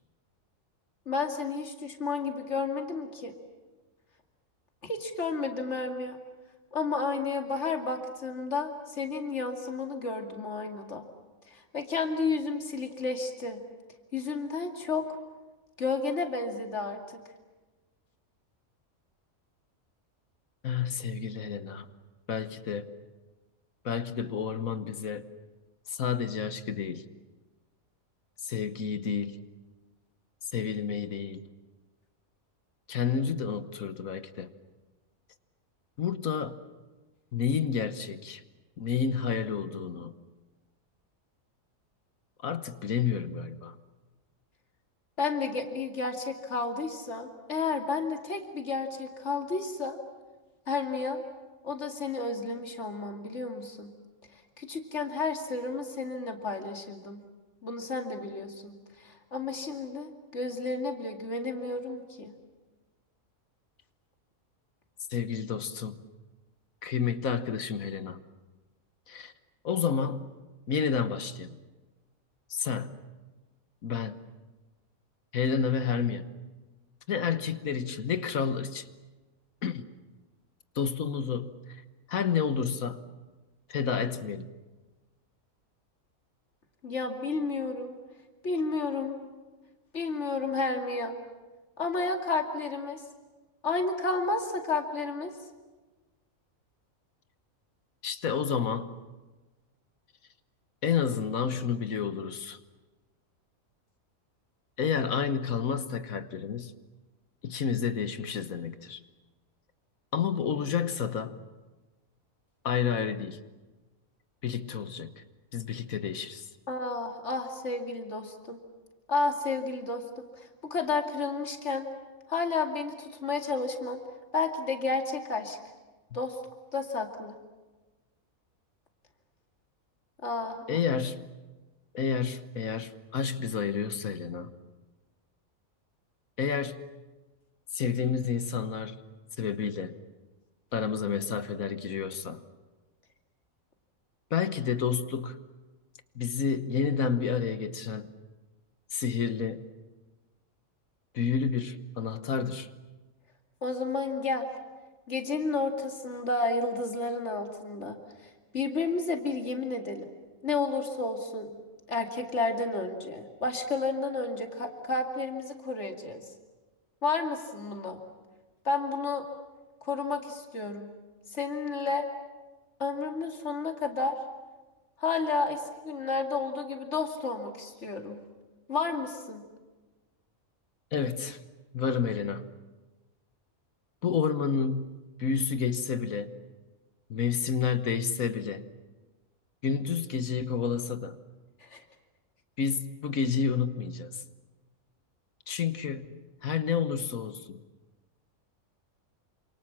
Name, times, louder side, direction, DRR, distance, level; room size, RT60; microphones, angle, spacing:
voice 1, 1.1-3.3 4.8-6.2 6.7-11.0 11.5-13.6 14.1-15.1 15.8-17.2 45.2-50.0 50.7-51.2 51.6-53.9 54.6-57.2 57.6-62.3 86.8-88.0 88.4-89.2 89.9-91.2 91.8-93.0 93.6-95.3 116.7-118.6 119.1-121.9 122.3-124.0 124.3-125.6 126.1-126.4 126.7-127.3 130.2-130.8 153.6-154.5 155.1-158.0 158.2-160.1 160.4-161.5 161.9-166.2 167.0-168.0 168.6-169.2 169.8-170.9 171.3-172.1 172.8-174.2 175.0-178.2 178.7-179.4 191.6-191.8, left 3 dB, 55° left, 4 dB, 2.7 m, -31 dB
voice 2, 20.6-21.9 22.3-22.9 23.9-25.3 25.9-27.0 28.4-29.4 30.5-31.4 32.9-34.5 36.0-36.6 37.3-38.4 38.8-40.1 42.4-43.8 65.1-66.0 66.8-68.2 69.1-69.3 69.6-70.4 70.7-71.5 72.5-73.0 73.8-74.2 75.3-76.3 77.1-78.9 79.6-79.9 80.8-81.8 82.1-83.0 83.7-84.5 98.0-99.0 100.8-102.6 104.8-106.7 107.4-109.0 110.1-111.4 112.7-113.4 114.4-115.2 115.5-116.5 130.7-131.3 131.9-134.5 136.4-136.8 137.7-139.0 139.4-139.9 140.7-142.4 144.3-145.4 146.2-148.1 148.9-149.7 151.1-152.7 180.9-181.4 181.7-182.5 184.0-186.3 187.1-188.7 189.6-191.2 192.6-194.2 195.5-197.6, left 7 dB, 75° left, 12 dB, 1.6 m, -30 dB
28.0 x 27.0 x 7.4 m, 1.2 s
omnidirectional pair, 1.5 m